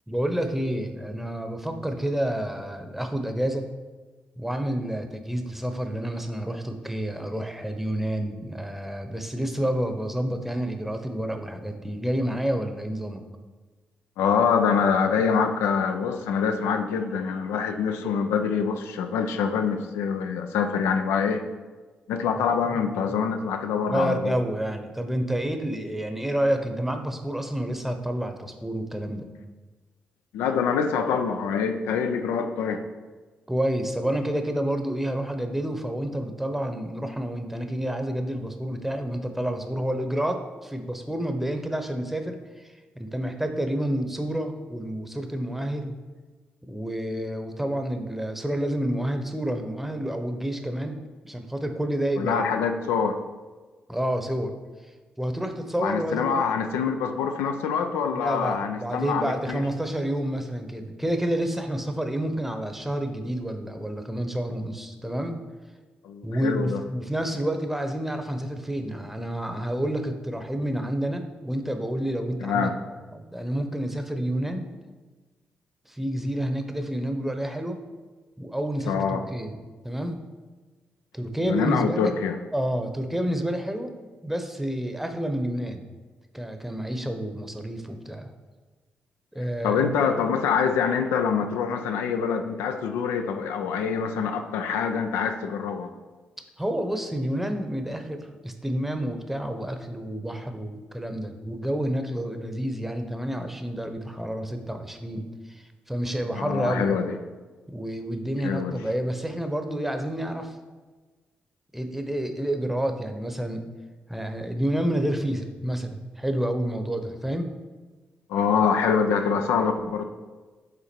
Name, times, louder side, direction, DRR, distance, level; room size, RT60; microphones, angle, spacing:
voice 1, 0.1-3.7 4.4-13.2 22.7-22.8 23.7-29.3 33.5-45.9 46.6-52.6 53.9-54.5 55.2-56.4 58.1-65.4 66.2-72.7 73.1-74.7 75.9-77.8 78.4-80.2 81.1-82.1 82.5-83.9 84.2-85.9 86.3-88.3 89.3-89.9 96.6-106.9 107.7-110.6 111.7-113.7 114.1-117.5, right 1 dB, 5° right, 6 dB, 0.8 m, -29 dB
voice 2, 14.2-21.4 22.1-24.4 30.3-32.8 52.2-53.2 55.8-59.6 66.0-66.8 72.4-72.8 78.9-79.3 81.4-82.4 89.6-95.9 106.3-107.2 108.4-108.8 118.3-120.0, left 6 dB, 90° left, 7 dB, 0.4 m, -25 dB
5.9 x 3.8 x 4.4 m, 1.3 s
supercardioid pair, 50°, 4 cm